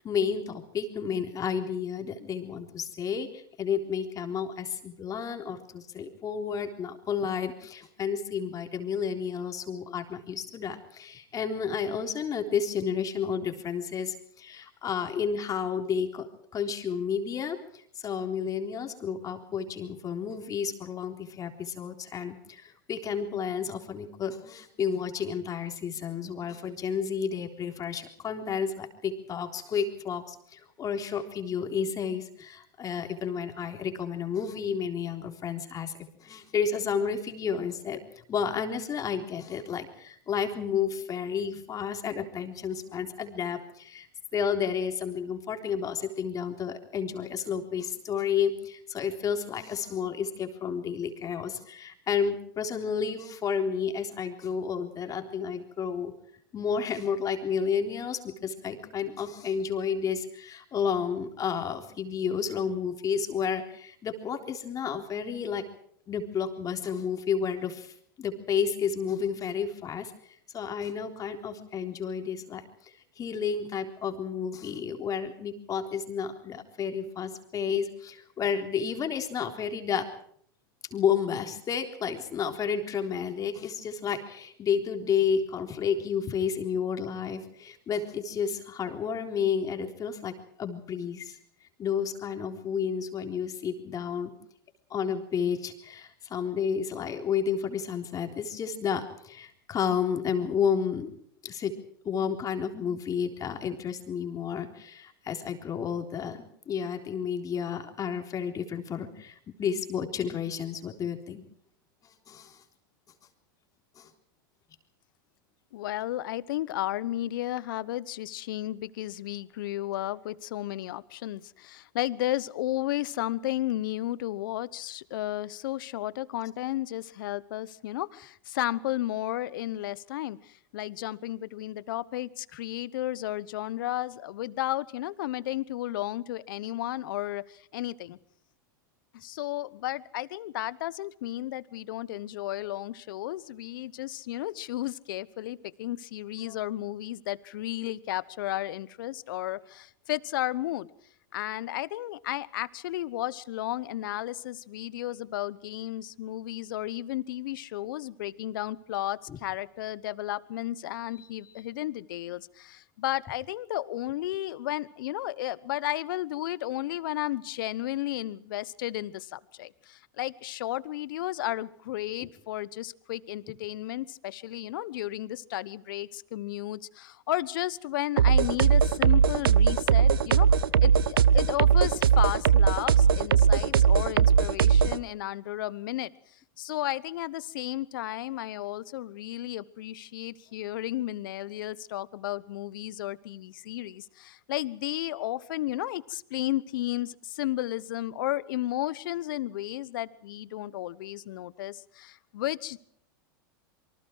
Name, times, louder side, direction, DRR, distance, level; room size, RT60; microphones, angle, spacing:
voice 1, 0.0-16.3 16.5-38.0 38.3-44.1 44.3-56.1 56.5-65.6 66.1-80.1 80.9-91.4 91.8-94.3 94.9-101.1 101.4-101.7 102.0-111.4 112.3-112.6 114.0-114.1 146.5-146.6 159.3-159.4, left 7 dB, 30° left, 5 dB, 3.6 m, -31 dB
voice 2, 115.7-138.2 139.1-150.9 151.3-180.5 180.8-186.1 186.6-202.8, left 15 dB, 70° left, 19 dB, 1.0 m, -33 dB
sound 1, 178.2-185.0, right 7 dB, 85° right, 0.8 m, -20 dB
27.0 x 24.0 x 4.7 m, 0.63 s
hypercardioid pair, 100°, 12 cm